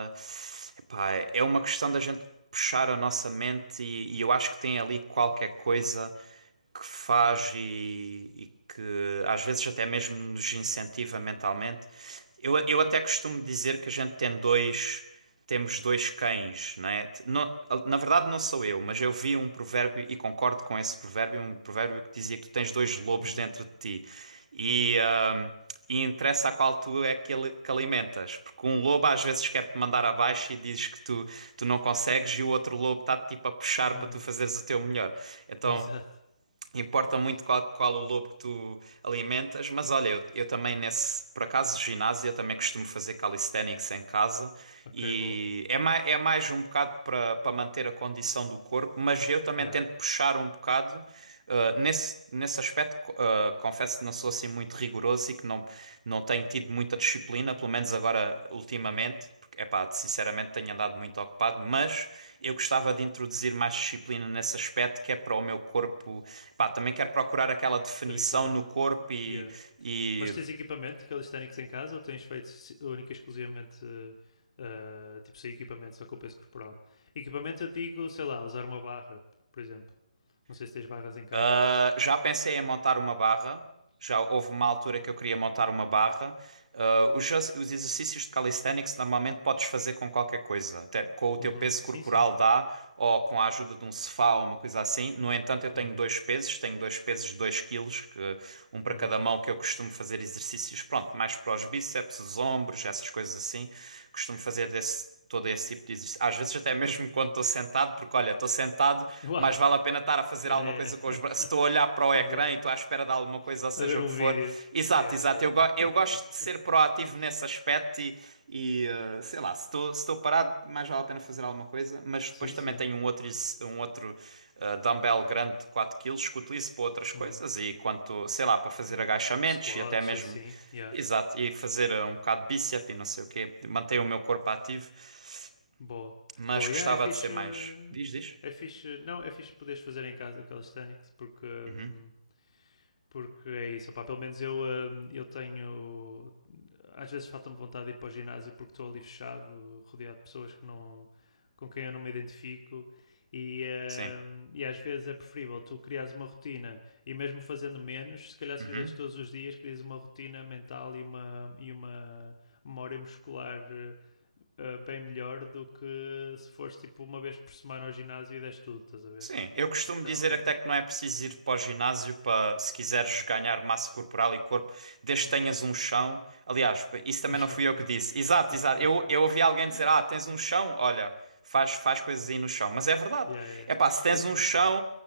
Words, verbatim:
Epá, é uma questão da gente puxar a nossa mente e, e eu acho que tem ali qualquer coisa que faz e, e que às vezes até mesmo nos incentiva mentalmente. Eu, eu até costumo dizer que a gente tem dois, temos dois cães, não é? Não, na verdade não sou eu, mas eu vi um provérbio e concordo com esse provérbio, um provérbio que dizia que tu tens dois lobos dentro de ti e, uh, e interessa a qual tu é que, ele, que alimentas, porque um lobo às vezes quer-te mandar abaixo e diz que tu, tu não consegues e o outro lobo está tipo a puxar para tu fazeres o teu melhor. Então importa muito qual, qual o lobo que tu alimentas, mas olha, eu, eu também nesse, por acaso, ginásio, eu também costumo fazer calisthenics em casa. Okay, e é mais, é mais um bocado para, para manter a condição do corpo, mas eu também yeah. tento puxar um bocado uh, nesse, nesse aspecto. Uh, confesso que não sou assim muito rigoroso e que não, não tenho tido muita disciplina, pelo menos agora ultimamente, porque epá, sinceramente tenho andado muito ocupado, mas eu gostava de introduzir mais disciplina nesse aspecto, que é para o meu corpo. Pá, também quero procurar aquela definição no corpo e, yeah. e... Mas tens equipamento calisthenics em casa ou tens feito única e exclusivamente uh, tipo sem equipamento, só com o peso corporal? Equipamento eu digo, sei lá, usar uma barra, por exemplo. Não sei se tens barras em casa. Uh, já pensei em montar uma barra. Já houve uma altura que eu queria montar uma barra. Uh, os, os exercícios de calisthenics normalmente podes fazer com qualquer coisa, até com o teu peso corporal sim, sim. dá, ou com a ajuda de um sofá ou uma coisa assim. No entanto, eu tenho dois pesos, tenho dois pesos de dois quilos, que, um para cada mão, que eu costumo fazer exercícios, pronto, mais para os bíceps, os ombros, essas coisas assim. Costumo fazer desse, todo esse tipo de exercício. Às vezes até mesmo quando estou sentado, porque olha, estou sentado, Uau. mas vale a pena estar a fazer alguma coisa com os braços. Se estou a olhar para o ecrã e estou à espera de alguma coisa, ou seja o que for. Exato, exato. Eu, eu gosto de ser proativo nesse aspecto e, e uh, sei lá, se estou, se estou parado, mais vale a pena fazer alguma coisa. Mas depois sim, também sim. tenho um outro, um outro uh, dumbbell grande de quatro quilos que utilizo para outras coisas e quanto, sei lá, para fazer agachamentos Sport, e até mesmo... Sim, sim. Yeah. Exato, e fazer um bocado de bíceps e não sei o quê. Manter o meu corpo ativo. Boa. Mas Boa, gostava é de fixe, ser mais... Diz, diz. É fixe, não, é fixe poderes fazer em casa calisthenics, porque, uhum. porque é isso. Opa, pelo menos eu, eu tenho... Às vezes falta-me vontade de ir para o ginásio porque estou ali fechado, rodeado de pessoas que não, com quem eu não me identifico e, e às vezes é preferível tu criares uma rotina e mesmo fazendo menos, se calhar se fizeres uhum. todos os dias, crias uma rotina mental e uma, e uma memória muscular Uh, bem melhor do que se fores tipo uma vez por semana ao ginásio e des tudo, estás a ver? Sim, eu costumo dizer até que não é preciso ir para o ginásio para, se quiseres ganhar massa corporal e corpo, desde que tenhas um chão. Aliás, isso também não fui eu que disse. Exato, exato. Eu, eu ouvi alguém dizer, ah, tens um chão? Olha, faz, faz coisas aí no chão. Mas é verdade. Yeah, yeah. Epá, se tens um chão,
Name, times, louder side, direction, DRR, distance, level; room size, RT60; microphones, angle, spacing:
voice 1, 0.0-2.2 2.5-6.4 6.7-15.0 15.5-25.5 25.9-35.9 36.7-59.2 59.6-69.4 69.8-70.3 81.3-83.7 84.0-105.0 105.3-114.3 114.7-130.4 130.9-135.5 136.4-138.3 141.7-141.9 154.0-154.1 158.7-158.9 169.2-176.2 176.5-181.2 181.5-183.3 183.7-184.8, right 4 dB, 65° right, 7 dB, 2.3 m, -29 dB
voice 2, 23.2-23.5 24.7-25.0 33.9-34.2 35.6-36.0 45.0-45.4 49.6-49.8 58.8-59.1 68.1-68.5 69.3-69.5 69.9-74.1 74.6-79.2 79.5-79.8 80.5-81.6 91.4-92.2 95.7-96.0 98.9-99.2 109.2-109.6 110.4-111.5 112.1-112.4 113.4-114.6 115.0-116.2 122.3-122.8 127.1-127.4 128.9-129.0 129.5-131.0 135.8-136.1 136.5-142.1 142.6-142.8 143.1-151.3 151.6-162.3 162.6-163.9 164.6-169.3 170.0-170.4 175.1-175.4 177.3-177.8 178.2-178.3 178.8-178.9 179.7-180.0 183.3-183.7 184.1-184.7, left 5 dB, 45° left, 4 dB, 2.3 m, -39 dB
24.0 x 14.0 x 8.6 m, 0.86 s
hypercardioid pair, 160°, 4 cm